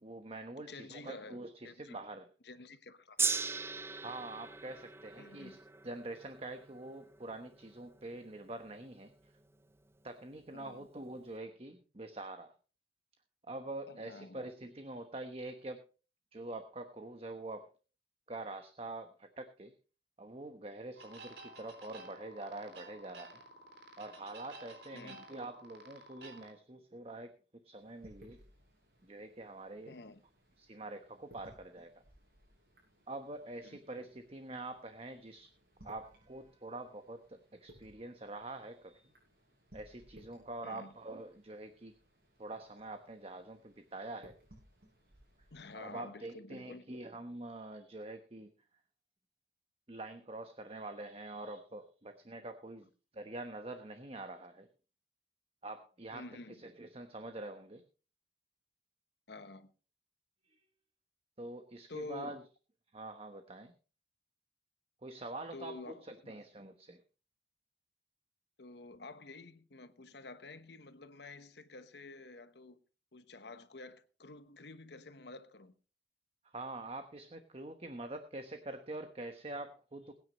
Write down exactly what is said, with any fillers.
वो मैनुअल चीज़ों जेनज़ी का का है, तो उस चीज़ से जेनज़ी बाहर है। जेनज़ी क्या पता? हाँ, आप कह सकते हैं कि इस हुँ, जनरेशन का है कि वो पुरानी चीज़ों पे निर्भर नहीं है। तकनीक ना हो हुँ, तो वो जो है कि बेसहारा। अब ऐसी हाँ, परिस्थिति में होता ये है कि अब जो आपका क्रूज़ है वो आपका रास्ता भटक के अब वो गहरे समुद्र की तरफ और बढ़े जा रहा है, बढ़े जा रहा है। और हालात ऐसे हैं कि हुँ, आप लोगों को ये महसूस हो रहा है कि कुछ समय में ये जो है कि हमारे हुँ, सीमा रेखा को पार कर जाएगा। अब ऐसी हुँ, परिस्थिति में आप हैं जिस आपको थोड़ा बहुत एक्सपीरियंस रहा है कभी ऐसी चीज़ों का और आप हुँ, अ, जो है कि थोड़ा समय आपने जहाज़ों पे बिताया है। अब हाँ, आप बिल्कुल, देखते हैं बिल्कुल। कि हम अ, जो है कि लाइन क्रॉस करने वाले हैं और अब बचने का कोई ज़रिया नज़र नहीं आ रहा है। आप यहाँ हुँ, तक की हुँ, सिचुएशन समझ रहे होंगे। हाँ, तो तो इसके बाद हाँ, हाँ, बताएँ। कोई सवाल हो तो तो आप आप पूछ सकते हैं इसमें मुझसे। तो आप यही म पूछना चाहते हैं कि मतलब मैं इससे कैसे या तो उस जहाज को या क्रू क्रू की कैसे मदद करूँ? हाँ, आप इसमें क्रू की मदद कैसे करते हो और कैसे आप खुद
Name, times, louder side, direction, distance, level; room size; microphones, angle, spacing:
voice 1, 0.0-2.2 4.0-5.6 5.8-9.3 10.0-12.5 13.4-15.8 16.3-17.7 18.3-19.7 20.2-23.4 24.0-27.3 27.6-28.4 29.0-29.9 30.6-31.9 33.1-35.5 35.8-39.1 39.7-41.9 42.4-44.4 45.7-48.5 49.9-54.7 55.6-57.8 60.5-60.6 61.4-62.4 62.9-63.7 65.0-67.0 76.4-80.1, right 2 dB, 35° right, 1.1 m, -45 dB
voice 2, 0.7-2.0 2.4-3.3 5.2-5.5 10.5-10.9 13.9-14.4 24.9-25.2 29.9-30.2 33.6-33.8 40.6-40.9 45.5-46.9 56.1-56.6 59.3-59.7 61.9-62.4 65.5-66.3 68.6-72.8 73.1-75.7, left 3 dB, 70° left, 1.1 m, -50 dB
Gong, 3.2-9.5 10.3-10.4, right 4 dB, 15° right, 0.5 m, -40 dB
sound 1, 21.0-26.5, right 2 dB, 75° right, 3.5 m, -53 dB
sound 2, 27.7-45.9, equal, 55° right, 6.7 m, -63 dB
22.0 x 9.5 x 3.1 m
head